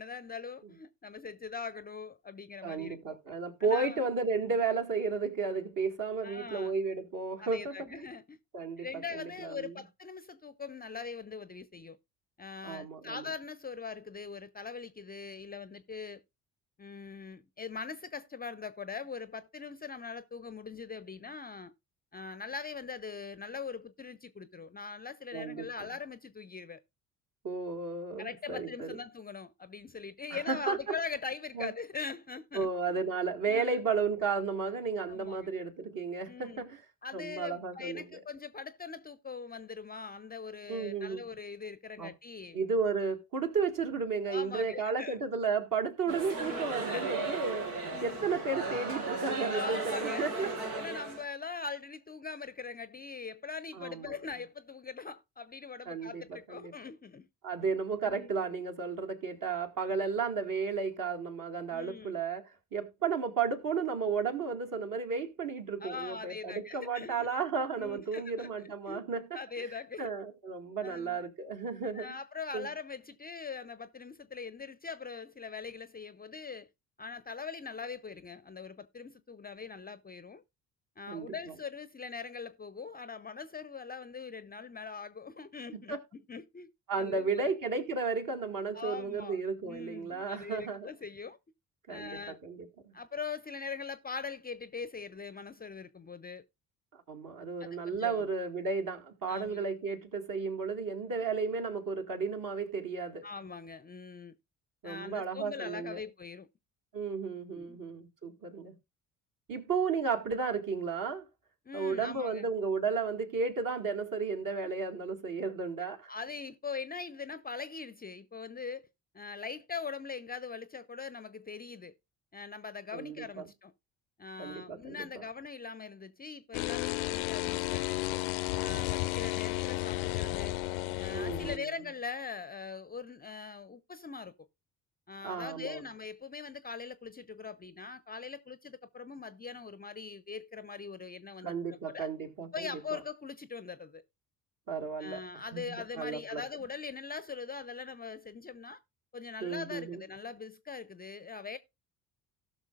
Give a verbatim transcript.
என்னதான் இருந்தாலும் நம்ம செஞ்சுதான் ஆகணும் அப்படிங்கிற மாரி கண்டிப்பா. இருக்கும். அ ஆனா போயிட்டு வந்து ரெண்டு வேலை செய்யறதுக்கு, அதுக்கு பேசாம ஆ வீட்ல ஓய்வு எடுப்போம். அதேதாங்க. கண்டிப்பா, ரெண்டாவது கண்டிப்பா. ஒரு ம். பத்து நிமிஷம் தூக்கம் நல்லாவே வந்து உதவி செய்யும். ஆ ஆமா, ஆமா. சாதாரண சோர்வா இருக்குது, ஒரு தலைவலிக்குது, இல்ல வந்துட்டு ம் இது மனசு கஷ்டமா இருந்தா கூட, ஒரு பத்து நிமிஷம் நம்மளால தூங்க முடிஞ்சது அப்படின்னா, அ நல்லாவே வந்து அது நல்ல ஒரு புத்துணர்ச்சி குடுத்துரும். நான்லாம் சில நேரங்கள்ல கண்டிப்பா. அலாரம் வச்சு தூங்கிருவேன். ஓ! ஓ! கரெக்ட்டா சரி, பத்து சரி. நிமிஷம் தான் தூங்கணும் அப்படின்னு சொல்லிட்டு. ஏன்னா அதுக்கு மேல அங்க டைம் அ. இருக்காது. ஓ! அதனால. வேலை ம். பளுவின் காரணமாக நீங்க அந்த ஆமாங்க. மாதிரி எடுத்திருக்கீங்க. ம். அது ரொம்ப அழகா எனக்கு சொன்னீங்க. கொஞ்சம் படுத்தோனே தூக்கம் வந்துருமா, அந்த ஒரு நல்ல ம்ஹ்ஹ்ம். ஒரு இது அப் இருக்கிறங்காட்டி இது ஒரு குடுத்து வச்சிருக்கணுமேங்க. இன்றைய ஆமாங்க. காலகட்டத்துல படுத்த உடனே தூக்கம் வருதுங்கிறது, எத்தன பேரு தேடிட்டு இருக்காங்க அந்த ஆமாங்க. தூக்கத்த. ஏன்னா நம்பலாம் ஆல்ரெடி தூங்காம இருக்கிறங்காட்டி, எப்படா நீ ஆமா. படுப்ப? நான் எப்ப தூங்கலாம்? அப்படின்னு உடம்பு கண்டிப்பா, காத்துட்ருக்கும். கண்டிப்பா. அது என்னமோ கரெக்ட் ம். தான். நீங்க சொல்றத கேட்டா, பகலெல்லாம் அந்த வேலை காரணமாக, அந்த அலுப்புல, ம். எப்ப நம்ம படுப்போம்னு நம்ம உடம்பு வந்து சொன்ன மாரி வெயிட் பண்ணிட்டு ஆ இருக்கும். ஐயோ! ப அதேதாங்க. படுக்க மாட்டாளா? நம்ம ம். தூங்கிற மாட்டோமான்னு. அதேதாங்க. அ ரொம்ப அ. நல்லா இருக்கு. அ அப்புறம் ம். அலாரம் வச்சுட்டு, அந்த பத்து நிமிஷத்துல எந்திரிச்சு, அப்புறம் சில வேலைகள செய்யும்போது, ஆனா தலைவலி நல்லாவே போயிருங்க. அந்த ஒரு பத்து நிமிஷம் தூங்குனாவே நல்லா போயிரும். அ உடல் கண்டிப்பா. சோர்வு சில நேரங்கள்ல போகும். ஆனா மனசோர்வெல்லாம் வந்து ரெண்டு நாள் மேல ஆகும். அந்த அது விடை கிடைக்கிற வரைக்கும் அந்த ஆமா. மனச்சோர்வுங்கிறது இருக்கும் ம். இல்லைங்களா? அது இருக்கத்தான் செய்யும். அ கண்டிப்பா, கண்டிப்பா. அப்புறம் சில நேரங்கள்ல பாடல் கேட்டுட்டே செய்றது, மனசோர்வு இருக்கும்போது. ஆமா. அது ஒரு அது நல்ல கொஞ்சம் ஒரு விடை தான். ஆமா. பாடல்களை கேட்டுட்டு செய்யும்பொழுது, எந்த வேலையுமே நமக்கு ஒரு கடினமாவே தெரியாது. ஆமாங்க. ம். அ ரொம்ப அந்த அழகா சோம்பல் சொன்னீங்க. அழகாவே போயிரும். ம். ம்ஹ்ஹ்ஹ்ம். சூப்பருங்க. இப்பவும் நீங்க அப்படிதான் இருக்கீங்களா? ம். உடம்பு ஆமாங்க. வந்து உங்க உடல வந்து கேட்டு தான் தினசரி எந்த வேலையா இருந்தாலும் செய்யறதுண்டா? அது இப்போ என்ன ஆயிடுதுன்னா பழகிடுச்சு. இப்போ வந்து அ லைட்டா உடம்புல எங்கேயாவது வலிச்சா கூட நமக்கு தெரியுது. அ நம்ம அத கவனிக்க கண்டிப்பா, ஆரம்பிச்சுட்டோம். ஆ கண்டிப்பா, முன்ன அந்த கண்டிப்பா. கவனம் இல்லாம இருந்துச்சு. இப்ப ஏதாவது தெரியுது அப்படிங்கிற பட்சத்துல, ஆ பசிக்கிற நேரத்துல சாப்பிட்டுக்கிறது. அ சில ம்ஹ்ஹ்ம். நேரங்கள்ல அ ஒரு அ உப்பசமா இருக்கும். அ அதாவது ஆமா. நம்ம எப்பவுமே வந்து காலையில குளிச்சுட்டு இருக்கிறோம் அப்படின்னா, காலையில குளிச்சதுக்கு அப்புறமும் மத்தியானம் ஒரு மாரி வேர்க்கிற மாரி ஒரு எண்ணம் வந்துச்சுன்னா கண்டிப்பா, கூட, கண்டிப்பா, போய் அப்போ கண்டிப்பா. ஒருக்கா குளிச்சுட்டு வந்துர்றது. ஆ பரவால்ல. அது அது நல்ல மாரி அதாவது பழக்கம். உடல் என்னெல்லாம் சொல்லுதோ அதெல்லாம் நம்ம செஞ்சோம்னா, கொஞ்சம் நல்லா தான் ம்ஹ்ஹ்ம். இருக்குது. நல்லா பிரிஸ்கா இருக்குது. அ வே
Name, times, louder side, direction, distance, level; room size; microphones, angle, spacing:
voice 1, 0.0-3.2 3.6-4.0 6.2-6.7 7.4-8.4 8.8-12.0 12.4-16.2 16.8-21.7 22.1-26.8 28.2-33.0 33.5-33.8 35.1-35.5 36.3-36.7 37.0-42.6 44.3-45.2 46.1-46.2 46.9-47.1 47.9-48.2 49.4-57.3 58.1-58.4 59.9-60.0 61.7-62.1 65.8-67.3 67.8-69.1 69.3-70.1 70.8-71.2 71.9-76.7 77.0-80.4 81.0-86.7 87.0-87.5 88.7-91.4 91.9-92.4 92.9-96.4 97.6-98.3 99.3-99.7 103.2-104.3 104.8-106.5 107.5-107.8 111.7-112.5 116.1-118.9 119.1-121.9 122.3-123.7 124.2-128.2 128.6-130.6 131.0-134.3 135.1-142.1 142.5-144.0 145.0-148.8 149.1-151.6, left 5 dB, 20° left, 0.6 m, -42 dB
voice 2, 2.6-8.0 8.5-9.8 12.6-13.3 25.3-25.9 27.4-29.0 30.3-30.9 31.5-31.7 32.5-36.9 37.1-38.2 40.7-41.2 42.0-42.1 42.5-47.7 48.0-50.7 53.7-54.1 55.9-56.7 57.4-69.3 70.0-72.1 72.5-72.7 81.1-81.5 85.7-86.0 86.9-90.9 91.9-92.9 97.1-103.3 104.8-106.0 106.9-108.8 109.5-111.3 111.7-116.1 122.9-123.5 124.4-125.2 131.1-131.7 135.2-135.8 141.4-143.0 144.7-146.4 149.4-150.0, right 5 dB, 45° right, 2.0 m, -33 dB
sound 1, 46.1-51.2, right 3 dB, 85° right, 1.5 m, -35 dB
sound 2, 126.5-131.6, left 18 dB, 75° left, 0.5 m, -33 dB
17.5 x 6.0 x 2.4 m
hypercardioid pair, 50°, 43 cm